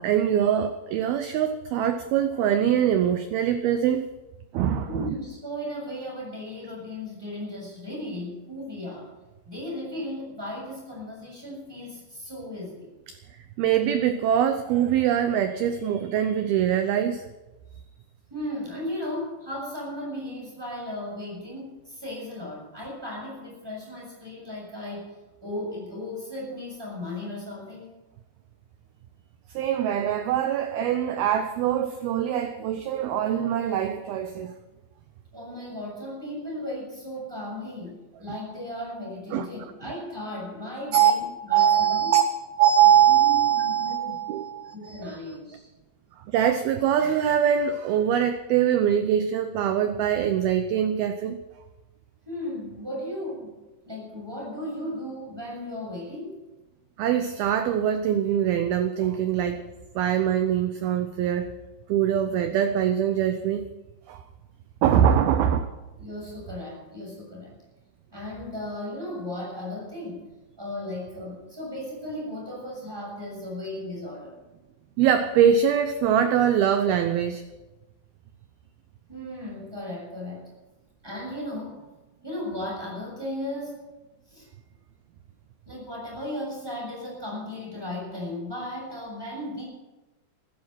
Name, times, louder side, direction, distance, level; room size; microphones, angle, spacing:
voice 1, 0.0-4.1 4.5-5.1 13.1-13.2 13.6-17.3 29.5-34.5 39.3-39.5 40.9-41.1 41.5-42.2 42.6-45.2 46.3-51.4 57.0-59.6 60.0-61.5 61.9-63.7 64.1-64.2 64.8-65.7 75.0-77.4, right 9 dB, 80° right, 2.2 m, -23 dB
voice 2, 4.9-9.1 9.4-12.9 18.3-25.1 25.4-27.9 35.3-42.1 42.9-44.2 44.7-45.7 52.2-53.5 53.8-56.3 64.9-65.1 66.0-67.5 68.1-70.2 70.6-74.3 79.1-80.4 81.0-81.8 82.2-83.8 84.3-84.5 85.6-89.6, left 1 dB, 5° right, 6.8 m, -36 dB
15.0 x 14.0 x 5.7 m
omnidirectional pair, 5.3 m